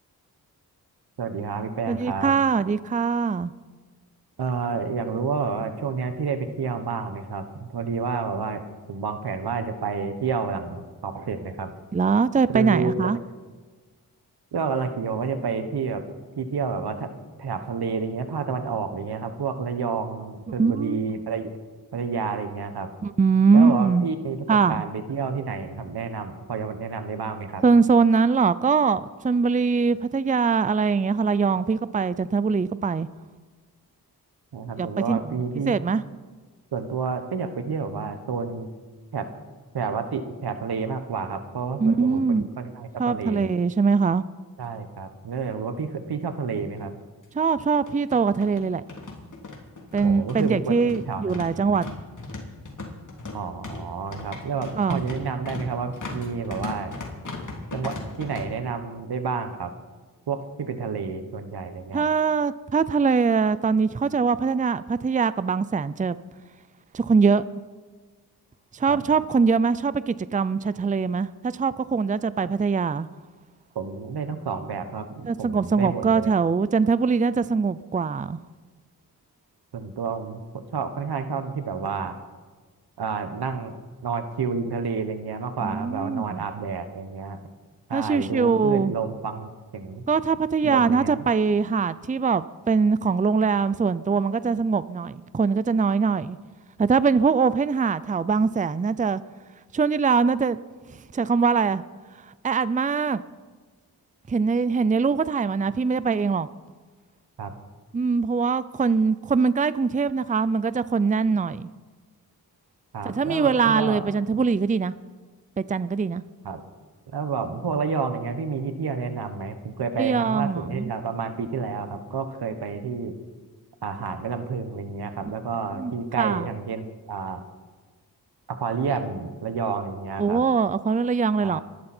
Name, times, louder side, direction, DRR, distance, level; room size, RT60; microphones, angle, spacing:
voice 1, 1.2-2.3 4.4-8.6 8.9-11.7 12.5-13.1 14.5-16.0 16.3-17.1 17.4-21.5 21.9-22.9 23.5-27.6 34.5-35.7 36.7-38.7 39.1-39.3 39.7-43.5 44.6-46.9 50.0-51.7 53.3-56.9 57.7-59.7 60.3-62.1 68.9-69.0 73.7-76.3 79.7-82.2 83.0-83.8 84.0-87.4 87.9-90.0 90.6-91.3 107.4-107.6 112.9-114.1 116.4-116.6 117.1-123.2 123.8-127.4 128.5-130.5 131.4-131.6, right 5 dB, 85° right, 8 dB, 1.4 m, -30 dB
voice 2, 1.9-3.5 11.9-13.2 20.6-21.0 23.0-24.0 24.5-24.8 27.6-33.1 34.8-36.0 41.8-42.5 43.0-44.2 47.3-48.8 49.9-51.8 54.8-55.0 61.9-66.2 66.9-67.4 68.7-73.1 75.2-78.4 85.6-86.4 87.9-88.9 90.1-96.4 96.8-99.2 99.7-100.6 100.9-101.8 102.4-103.2 104.3-106.5 107.9-111.7 113.0-114.9 115.6-116.2 120.0-120.9 125.8-125.9 126.2-126.5 130.2-131.6, right 5 dB, 20° right, 16 dB, 0.5 m, -22 dB
sound 1, 46.4-46.5 46.8-46.9 47.7-58.4, left 2 dB, 50° left, 3.2 m, -37 dB
26.0 x 12.0 x 4.4 m, 1.4 s
wide cardioid pair, 70°, 38 cm